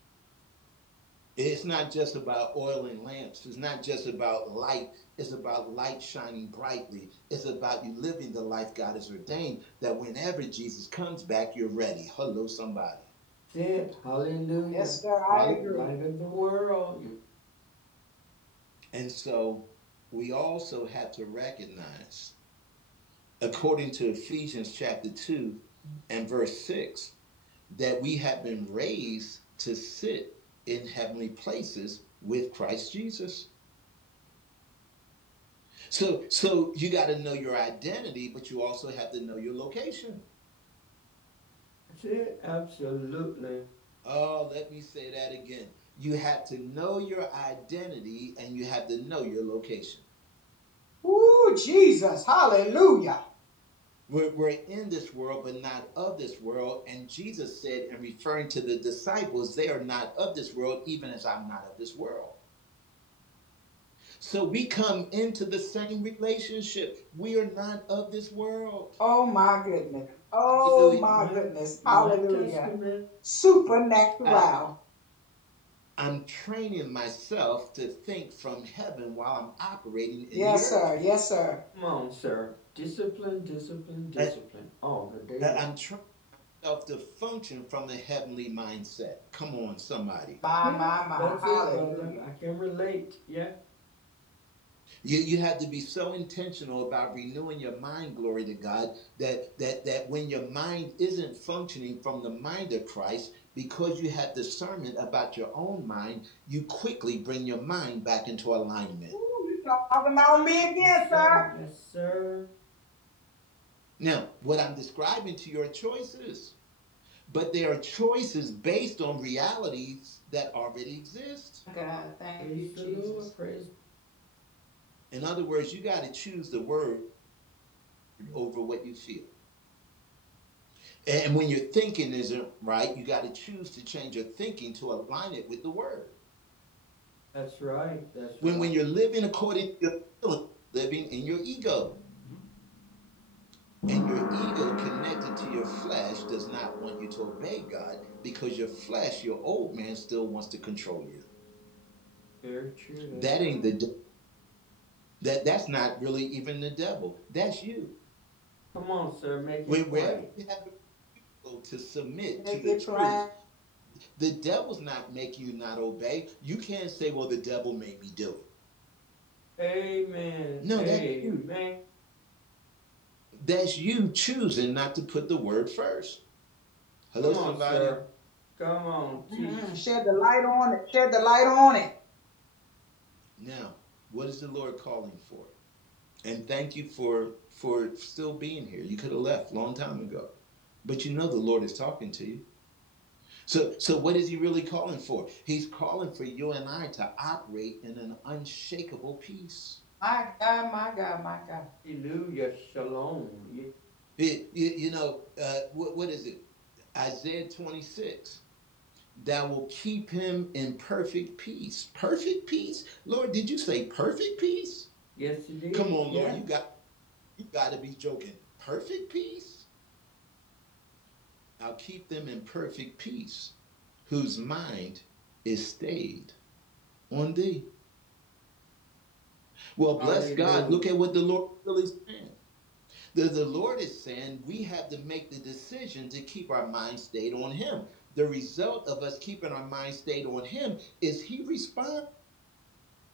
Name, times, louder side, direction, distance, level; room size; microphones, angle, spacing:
voice 1, 1.4-4.8 5.2-13.0 15.3-15.6 18.9-19.6 20.1-22.3 23.4-25.5 25.8-27.1 27.8-30.2 30.7-33.4 35.7-40.2 44.0-45.7 46.0-50.0 54.1-62.3 64.0-68.9 70.8-71.0 74.2-74.4 76.0-80.8 84.2-84.3 85.4-86.0 86.6-90.4 94.9-103.3 103.6-109.1 114.0-116.5 117.1-121.6 125.1-127.0 128.2-129.2 130.8-136.1 138.4-139.9 140.2-140.4 140.7-141.9 143.9-148.0 148.2-151.2 153.1-153.9 155.2-157.9 159.7-160.2 160.5-160.6 161.4-163.2 164.2-168.4 170.6-171.4 173.3-176.2 177.1-177.9 183.4-183.7 184.1-185.5 186.2-190.3 190.8-192.4 193.3-199.8 204.2-206.3 206.9-208.4 209.2-214.9 215.7-216.6 217.5-219.6 221.6-223.5 224.1-224.9 225.4-226.2 227.1-227.6 229.6-232.3 232.9-237.8 238.1-242.0, right 3 dB, 45° right, 0.6 m, -32 dB
voice 2, 13.5-15.0 15.6-17.2 42.0-43.6 71.1-73.0 81.7-84.3 84.5-85.6 90.6-90.9 91.1-93.5 110.8-112.4 122.4-123.7 137.3-138.7 152.4-153.7 158.7-160.2 169.6-171.7 177.2-178.0 178.6-179.7 201.8-203.7 215.2-216.3 230.0-230.8, right 1 dB, 50° left, 1.4 m, -33 dB
voice 3, 14.7-15.8 51.0-53.2 69.0-70.0 70.3-72.7 73.3-74.7 80.3-81.6 90.4-91.8 109.1-111.5 121.7-123.0 162.4-163.3 179.3-181.9 200.0-201.6, left 2 dB, 20° left, 0.8 m, -23 dB
sound 1, 140.7-152.3 152.5-152.6, left 3 dB, 85° left, 0.5 m, -37 dB
3.7 x 3.6 x 3.8 m
head